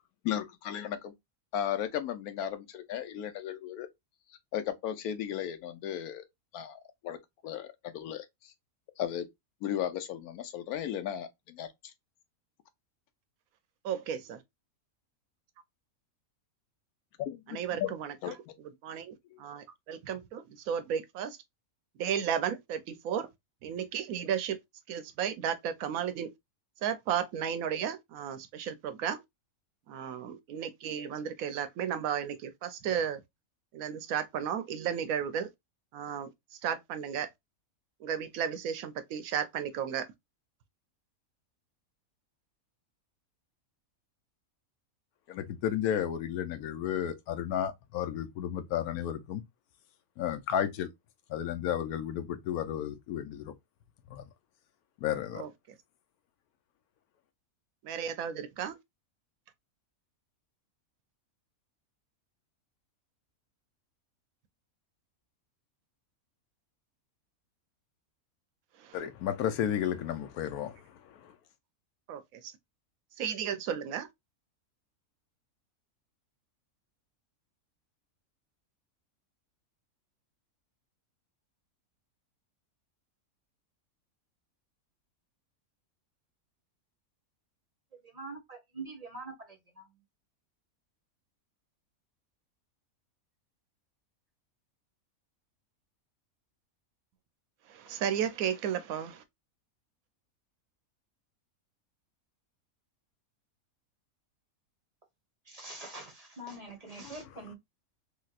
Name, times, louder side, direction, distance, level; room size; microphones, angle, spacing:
voice 1, 0.2-1.1 1.5-3.9 4.5-6.2 6.5-7.2 7.4-8.5 9.0-9.3 9.6-11.7 17.2-17.9 18.2-18.5 19.3-19.4 45.3-49.4 50.2-50.9 51.3-53.5 54.1-54.3 55.0-55.5 68.9-71.3 107.0-107.1, left 10 dB, 80° left, 1.1 m, -34 dB
voice 2, 13.8-14.4 17.5-18.1 18.6-21.4 22.0-23.3 23.6-24.6 24.9-26.3 26.8-29.2 29.9-33.2 33.7-35.5 35.9-37.3 38.0-40.1 55.3-55.5 57.8-58.7 68.8-69.0 72.1-72.5 73.2-74.1 97.7-99.2, right 8 dB, 75° right, 1.0 m, -34 dB
voice 3, 88.0-89.9 105.4-107.5, right 2 dB, 30° right, 0.8 m, -44 dB
3.3 x 2.8 x 2.4 m
omnidirectional pair, 1.6 m